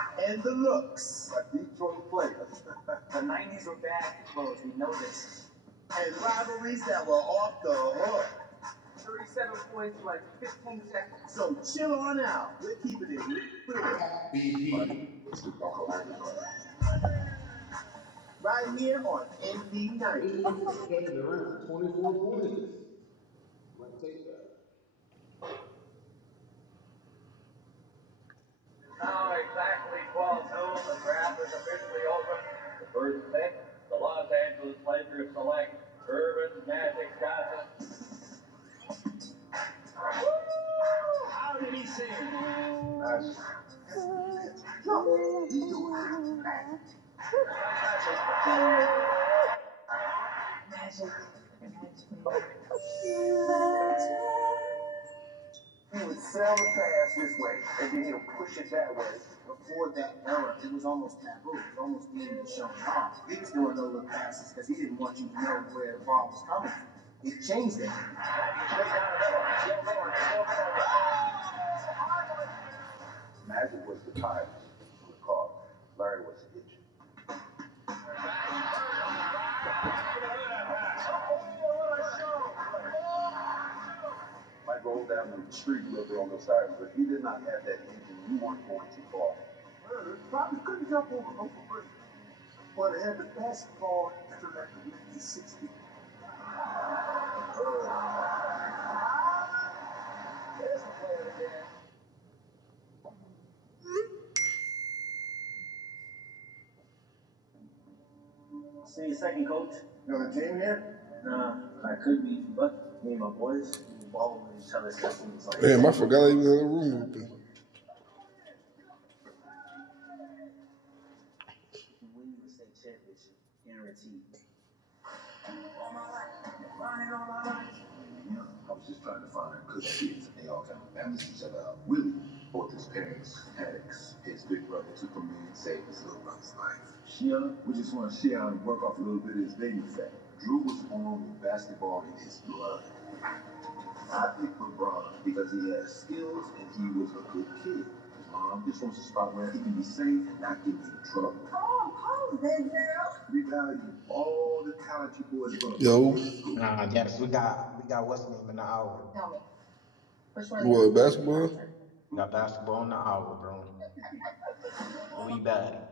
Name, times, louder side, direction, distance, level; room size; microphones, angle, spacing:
voice 1, 0.0-5.5 5.9-13.4 13.7-14.0 14.7-14.8 15.3-20.9 25.4-25.7 28.9-45.1 45.5-46.7 47.2-49.6 49.9-55.6 55.9-75.5 76.0-76.6 77.3-101.9 103.0-103.2 103.8-106.6 107.6-108.0 108.5-117.4 118.2-118.5 118.9-119.0 119.3-120.7 121.7-122.4 122.8-123.0 123.7-124.2 125.0-156.6 159.1-159.4 160.4-161.7 162.1-162.2 163.8-165.4, right 3 dB, 10° right, 0.9 m, -33 dB
voice 2, 13.8-14.9 20.2-22.5 23.7-24.4 45.0-45.2, left 4 dB, 40° left, 5.8 m, -32 dB
sound 1, 42.3-43.3 43.9-44.5 44.9-46.8 47.3-47.5 48.5-49.5 52.2-52.4 52.7-52.8, right 16 dB, 80° right, 1.2 m, -31 dB
voice 3, 156.6-159.0 162.1-163.7 165.2-165.7, left 8 dB, 60° left, 3.6 m, -31 dB
24.5 x 17.0 x 8.6 m
cardioid pair, 160°, 46 cm